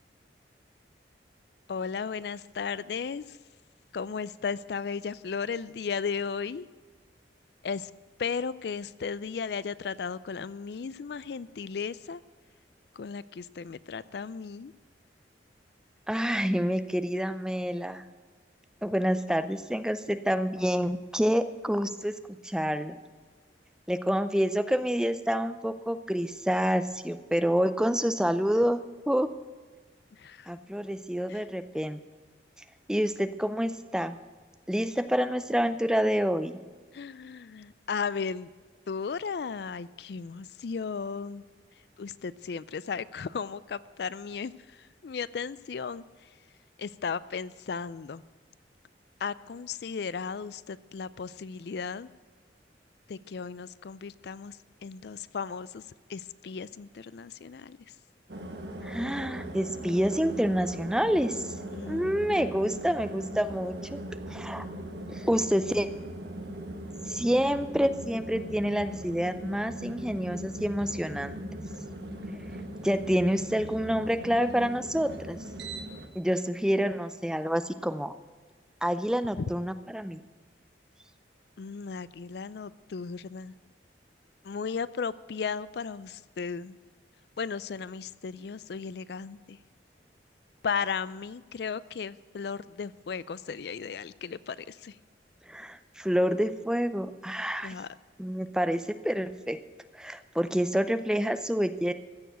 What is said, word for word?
Hola, buenas tardes. ¿Cómo está esta bella flor el día de hoy? Espero que este día le haya tratado con la misma gentileza con la que usted me trata a mí. Ay, mi querida Mela. Buenas tardes, tenga usted también. Qué gusto escucharlo. Le confieso que mi día estaba un poco grisáceo, pero hoy con su saludo uh, ha florecido de repente. ¿Y usted cómo está? ¿Lista para nuestra aventura de hoy? ¡Aventura! ¡Ay, qué emoción! Usted siempre sabe cómo captar mi, mi atención. Estaba pensando, ¿ha considerado usted la posibilidad de que hoy nos convirtamos en dos famosos espías internacionales? ¿Espías internacionales? Me gusta, me gusta mucho. Usted siempre, siempre, siempre tiene las ideas más ingeniosas y emocionantes. ¿Ya tiene usted algún nombre clave para nosotras? Yo sugiero, no sé, algo así como Águila Nocturna para mí. Mm, Águila Nocturna. Muy apropiado para usted. Bueno, suena misterioso y elegante. Para mí creo que Flor de Fuego sería ideal. ¿Qué le parece? Flor de Fuego. Ay, ah. Me parece perfecto, porque eso refleja su belleza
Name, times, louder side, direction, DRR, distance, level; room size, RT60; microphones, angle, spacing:
voice 1, 1.7-3.4 3.9-6.7 7.6-7.9 8.2-12.2 12.9-14.7 30.1-30.6 31.3-31.5 36.9-38.5 38.9-41.4 42.0-46.3 46.8-48.2 49.2-52.1 53.1-57.8 61.7-62.1 62.4-62.5 79.4-79.5 81.6-83.5 84.4-86.8 87.4-89.6 90.6-95.0 97.6-97.9, left 5 dB, 60° left, 18 dB, 0.4 m, -35 dB
voice 2, 16.1-18.0 18.8-22.1 22.4-23.0 23.9-29.3 30.5-32.0 32.9-34.2 34.7-36.6 58.8-61.5 61.9-64.0 64.3-64.7 65.1-65.9 67.1-71.4 72.8-75.4 76.1-78.1 78.8-80.2 95.5-97.7 98.2-99.6 100.0-101.9, equal, 5° right, 11 dB, 0.5 m, -28 dB
sound 1, 58.3-76.1, right 1 dB, 65° right, 1.6 m, -39 dB
15.5 x 7.0 x 9.2 m, 1.4 s
head